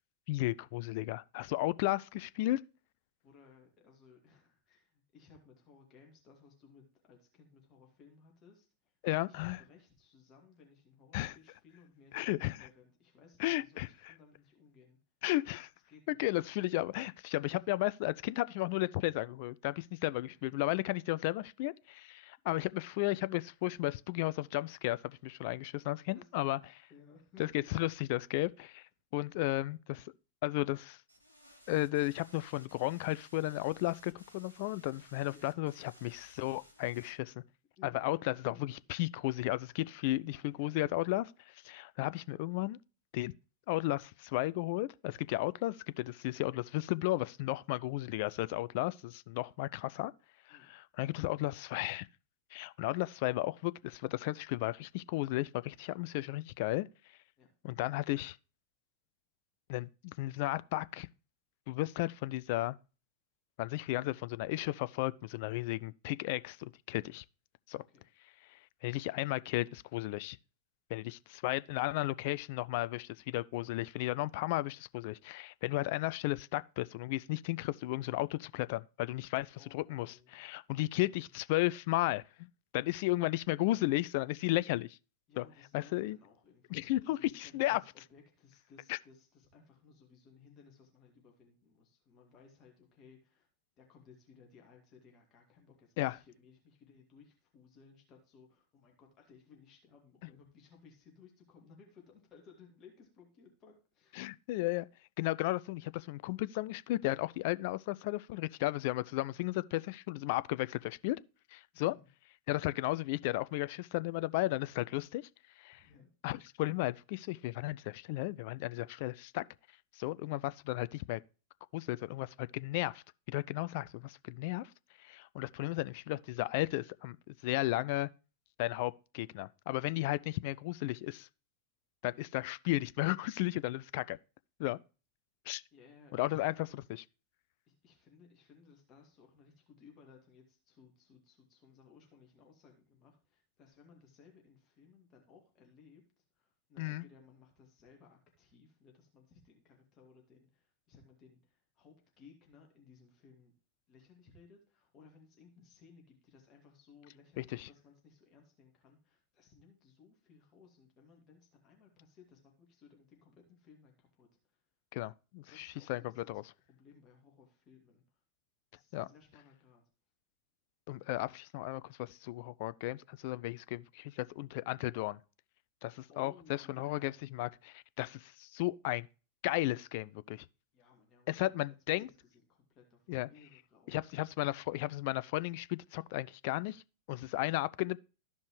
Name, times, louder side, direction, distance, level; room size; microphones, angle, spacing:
voice 1, 0.3-2.6 9.0-9.6 11.1-11.3 12.1-12.7 13.4-14.1 15.2-15.7 16.2-26.6 27.4-28.9 29.1-30.1 30.4-31.0 31.7-37.3 37.8-41.3 41.6-42.8 43.1-43.3 43.7-50.1 50.5-52.1 52.5-56.9 57.6-58.4 59.7-61.1 61.7-62.8 63.6-67.2 67.7-67.8 68.8-70.4 70.9-80.1 80.3-82.5 82.7-85.0 85.4-85.5 85.7-86.2 86.7-87.8 88.9-89.0 96.0-96.2 104.2-104.9 105.2-111.2 111.5-111.9 112.5-115.3 115.6-115.8 116.2-119.4 120.0-121.2 121.7-124.7 125.0-128.1 128.6-131.3 132.0-134.2 134.6-134.8 135.5-135.6 136.1-136.5 146.8-147.0 157.4-157.7 164.9-166.0 166.3-166.4 168.9-169.1 170.9-175.2 175.8-179.1 179.4-180.5 181.3-182.1 183.1-183.3 183.9-186.8 187.1-188.0, left 18 dB, 50° left, 0.3 m, -34 dB
voice 2, 3.2-8.9 9.3-15.0 15.9-16.3 17.5-17.6 20.3-20.8 26.1-27.7 35.3-35.5 37.8-38.8 40.3-41.0 50.5-50.7 57.4-57.5 67.7-68.1 79.5-81.3 85.3-93.5 93.8-104.3 111.7-112.0 115.8-116.1 135.7-136.9 137.7-153.5 153.9-164.6 165.5-166.4 166.7-168.2 168.7-169.8 176.1-177.5 180.7-184.2, left 5 dB, 35° left, 2.4 m, -61 dB
sound 1, 31.1-37.1, equal, 90° right, 1.3 m, -60 dB
13.5 x 5.2 x 3.1 m
figure-of-eight pair, 90°, 0 cm